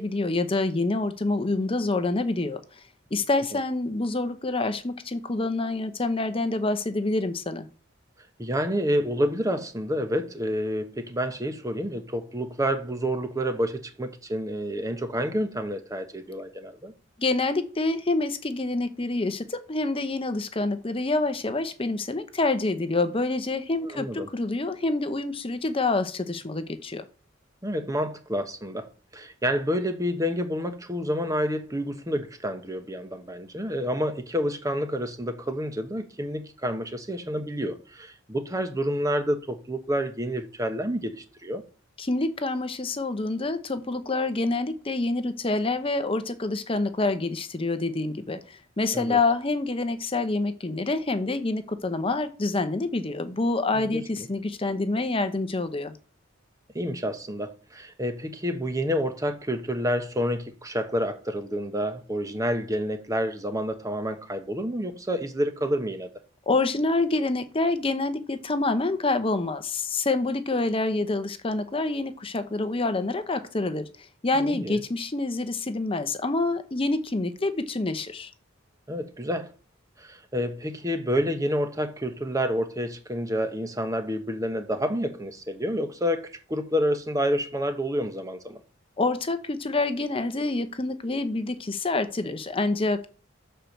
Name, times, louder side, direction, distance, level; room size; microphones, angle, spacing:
voice 1, 0.0-2.8 3.1-7.7 17.2-27.0 42.0-55.9 66.5-78.3 89.0-93.1, left 2 dB, 30° left, 0.7 m, -27 dB
voice 2, 8.4-16.9 23.9-24.3 27.6-28.9 29.1-41.6 48.9-49.2 53.7-54.0 56.7-66.1 74.4-74.8 78.9-79.5 80.0-88.6, equal, 15° right, 1.0 m, -29 dB
6.7 x 4.5 x 6.6 m
head